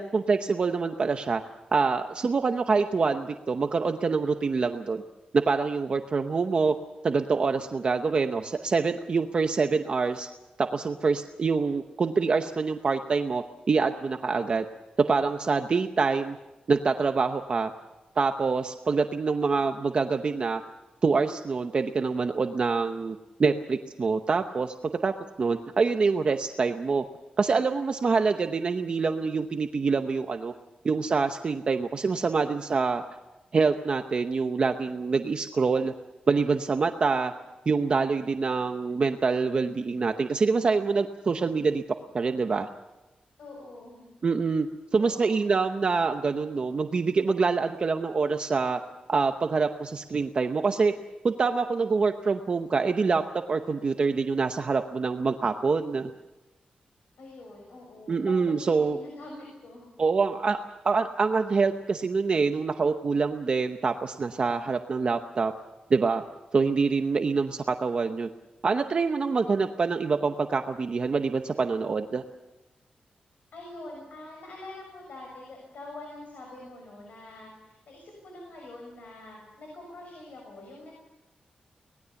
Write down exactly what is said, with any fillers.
kung flexible naman pala siya, ah, subukan mo kahit one week 'to, magkaroon ka ng routine lang dun, na parang yung work from home mo, sa ganitong oras mo gagawin o se seven yung first seven hours, tapos yung first yung kung three hours man yung part-time mo, i-a-add mo na kaagad. So, parang sa daytime, nagtatrabaho ka, tapos pagdating ng mga magagabi na, two hours nun, puwede ka ng manood ng Netflix mo. Tapos pagkatapos nun, ayun na yung rest time mo. Kasi alam mo mas mahalaga din na hindi lang yung pinipigilan mo yung ano, yung sa screen time mo. Kasi masama din sa health natin yung laging nag-i-scroll, maliban sa mata, yung daloy din ng mental well-being natin. Kasi di ba sabi mo nag-social media detox ka rin, di ba? Oo. Mm. So mas mainam na gano'n 'no, magbibigay maglalaan ka lang ng oras sa, ah, pagharap mo sa screen time mo. Kasi kung tama kung nagwo-work from home ka, eh di laptop or computer din yung nasa harap mo ng maghapon. Ayun, oo. Mm. So Sinabi ko. oo, ang a ang ang unhealth kasi nun, eh, nung nakaupo lang din tapos nasa harap ng laptop, 'di ba? So hindi rin mainam sa katawan yun. Ah, na-try mo ng maghanap pa ng iba pang pagkakabilihan maliban sa panonood? Ayun, ah, naalala ko dati, gawa ng sabi mo 'no, na naisip ko lang ngayon na nagko-crochet ako, yung nag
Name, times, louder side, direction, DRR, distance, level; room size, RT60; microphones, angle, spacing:
voice 1, 0.0-1.4 1.7-5.0 5.3-6.7 7.0-10.3 10.6-14.7 15.1-16.4 16.7-17.7 18.2-20.6 21.0-24.7 25.0-27.0 27.4-30.5 30.8-33.0 33.5-35.9 36.3-37.3 37.7-41.8 42.1-42.7 44.2-44.7 44.9-48.8 49.1-50.9 51.2-53.2 53.5-56.1 58.1-59.0 60.0-65.5 65.9-66.2 66.5-68.3 68.6-72.2, right 4 dB, 40° right, 6 dB, 0.8 m, -25 dB
voice 2, 43.4-44.1 45.0-45.4 57.2-59.9 73.5-80.9, left 2 dB, 80° left, 0 dB, 6.3 m, -45 dB
24.0 x 19.5 x 7.1 m, 1.0 s
wide cardioid pair, 180°, 3 cm